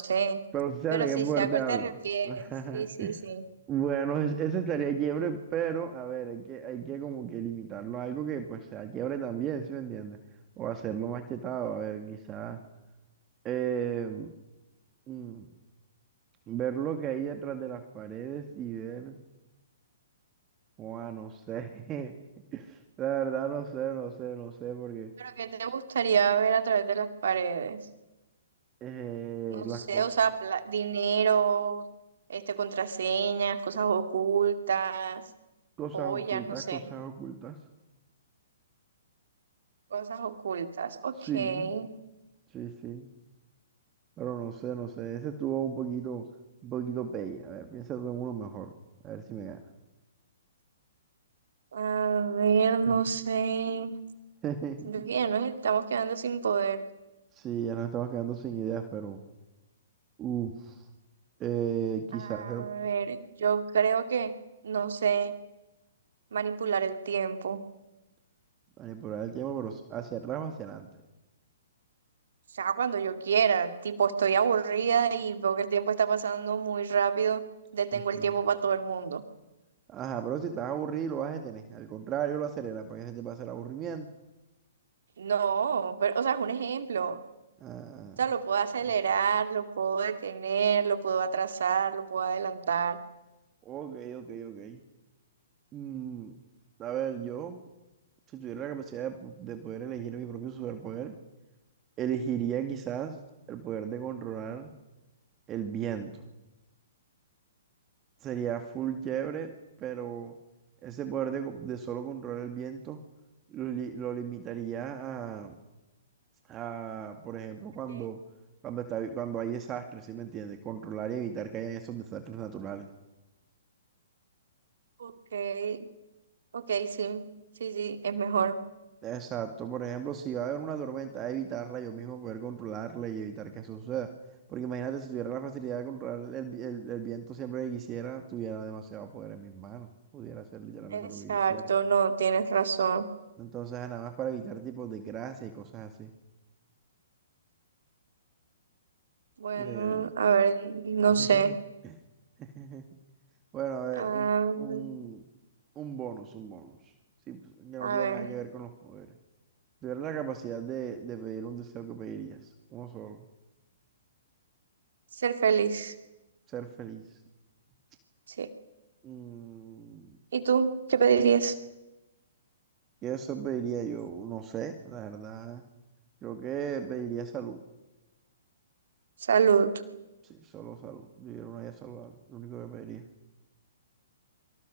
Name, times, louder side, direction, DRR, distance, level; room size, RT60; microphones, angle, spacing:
voice 1, 0.0-0.4 0.9-3.4 25.2-27.8 29.5-31.8 32.3-35.2 35.9-36.8 39.9-42.0 51.7-53.9 54.8-56.8 62.1-64.3 64.6-65.3 66.3-67.6 72.5-77.4 77.7-79.2 85.2-87.2 88.2-93.0 125.0-125.9 126.5-127.3 127.6-128.6 140.9-143.1 149.4-151.5 154.0-154.9 157.8-158.3 165.2-165.9 168.4-168.5 170.3-171.6 179.2-179.7, right 7 dB, 65° right, 9 dB, 2.2 m, -27 dB
voice 2, 0.5-1.9 2.2-3.2 3.7-10.2 10.6-12.6 13.4-14.3 15.1-15.5 16.5-19.2 20.8-22.1 22.5-25.1 28.8-30.0 35.8-37.6 41.2-41.7 42.5-43.1 44.2-46.3 46.6-48.7 49.0-49.6 52.9-53.0 54.4-55.1 57.4-59.2 60.2-60.8 61.4-62.7 68.8-70.9 77.9-78.3 79.9-84.1 87.6-88.2 93.6-94.8 95.7-96.3 96.8-97.6 98.3-101.2 102.0-103.2 103.5-104.8 105.5-106.2 108.2-109.5 109.8-110.3 110.8-113.0 113.5-115.5 116.5-118.2 118.6-122.9 129.0-134.1 134.5-141.7 143.4-146.1 149.6-150.1 151.2-151.5 151.8-151.9 152.5-152.9 153.5-154.3 154.6-155.2 155.8-156.8 157.3-159.1 159.8-163.2 166.5-167.0 169.0-170.2 173.0-175.6 176.2-177.6 180.3-183.0, right 8 dB, 25° right, 6 dB, 2.2 m, -35 dB
28.0 x 24.5 x 6.5 m, 1.0 s
figure-of-eight pair, 120°, 0 cm